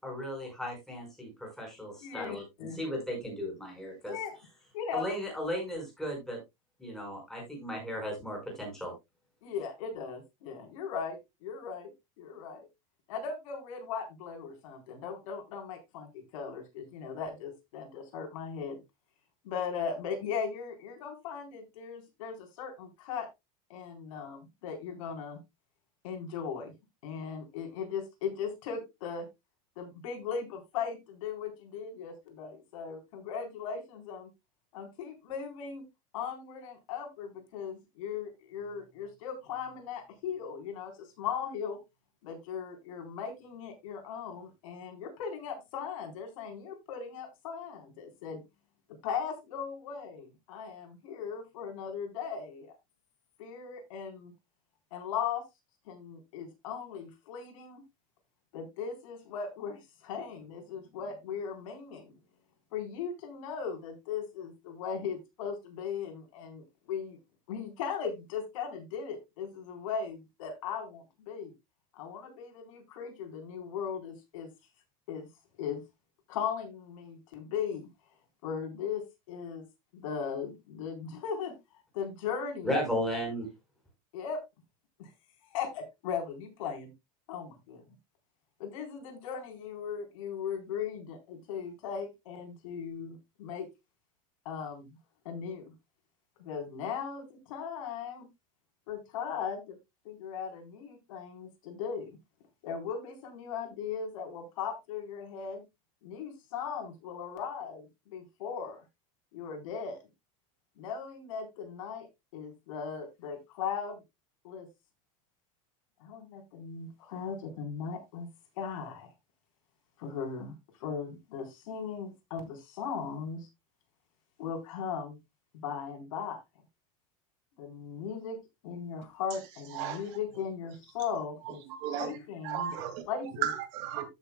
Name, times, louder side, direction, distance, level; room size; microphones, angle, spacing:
voice 1, 0.0-2.4 2.7-4.2 4.9-6.4 6.8-8.9 82.6-83.5, equal, 5° left, 4.8 m, -35 dB
voice 2, 2.0-2.8 4.1-4.4 4.7-5.1 9.4-11.9 12.2-12.7 13.1-18.8 19.4-23.3 23.7-25.4 26.0-26.7 27.0-29.3 29.8-34.3 34.7-35.8 36.1-41.8 42.2-48.4 49.0-52.7 53.4-54.3 54.9-55.4 55.9-57.8 58.5-62.2 62.7-67.2 67.5-71.5 71.9-74.5 75.1-75.3 75.6-75.8 76.3-77.9 78.4-79.7 79.9-81.5 81.9-82.7 84.1-84.4 85.0-85.1 85.4-86.9 87.3-87.8 88.6-93.7 94.4-95.0 95.2-95.7 96.4-98.3 98.9-99.8 100.0-102.2 102.6-105.6 106.0-108.8 109.3-110.0 110.8-112.1 112.3-114.0 114.4-114.7 116.0-118.3 118.6-119.1 120.0-120.5 120.8-123.5 124.4-125.2 125.5-126.4 127.6-128.4 128.6-131.6 132.0-132.7 133.1-133.5, left 6 dB, 70° left, 3.9 m, -38 dB
voice 3, 131.5-133.0 133.4-134.0, right 10 dB, 55° right, 2.3 m, -35 dB
14.5 x 6.9 x 2.2 m
supercardioid pair, 165°, 18 cm